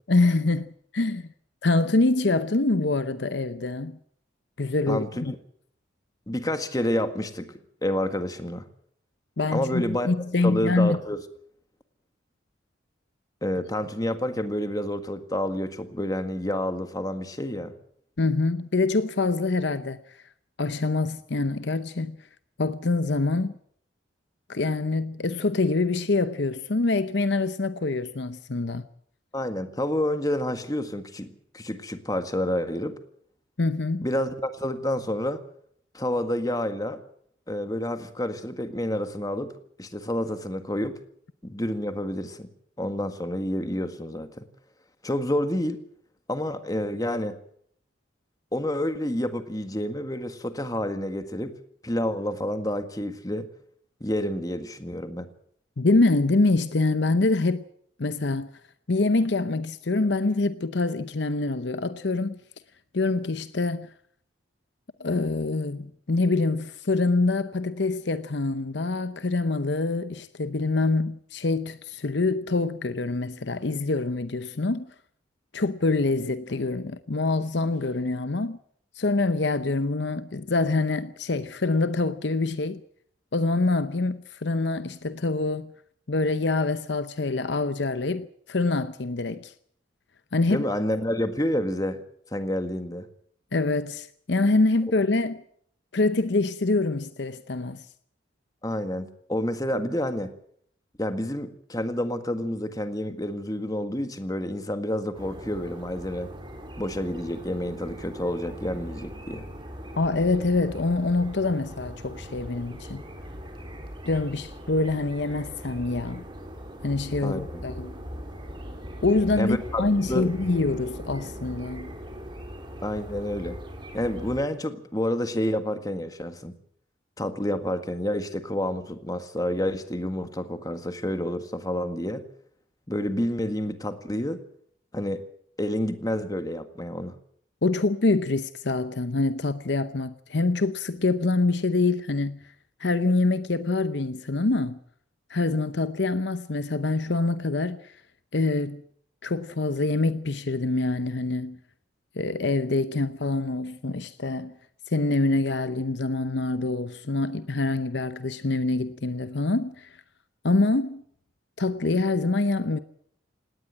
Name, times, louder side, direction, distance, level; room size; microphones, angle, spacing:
voice 1, 0.1-1.3 1.6-4.0 4.6-5.3 9.4-11.0 18.2-20.2 20.6-22.2 22.6-23.5 24.5-28.8 33.6-34.0 55.8-57.6 58.0-58.5 58.9-62.4 62.9-63.9 65.0-74.9 75.5-78.6 79.0-82.8 83.3-85.7 86.1-89.5 90.3-90.7 93.5-95.4 95.9-97.9 110.0-113.0 114.0-116.2 116.8-117.9 119.0-121.9 137.6-142.4 142.8-144.8 145.3-147.9 148.3-148.8 149.2-151.6 152.2-154.5 154.9-160.0 160.4-161.0 161.6-162.8, left 3 dB, 60° left, 0.8 m, -25 dB
voice 2, 4.9-5.4 6.3-8.7 9.5-10.1 10.4-11.2 13.4-17.7 29.3-33.0 34.0-35.4 35.9-37.0 37.5-39.5 39.8-41.0 41.4-42.5 42.8-44.5 45.0-45.8 46.3-47.4 48.5-51.6 51.8-53.5 54.0-55.3 90.5-92.0 92.3-93.1 98.6-100.3 101.0-106.3 106.8-109.5 117.2-117.7 119.4-119.8 120.1-120.3 122.8-123.6 123.9-126.5 127.2-132.2 132.9-134.4 134.9-135.2 135.6-137.2, left 1 dB, 20° left, 1.8 m, -29 dB
sound 1, 105.1-124.4, equal, 25° right, 3.7 m, -40 dB
18.5 x 18.5 x 8.9 m
head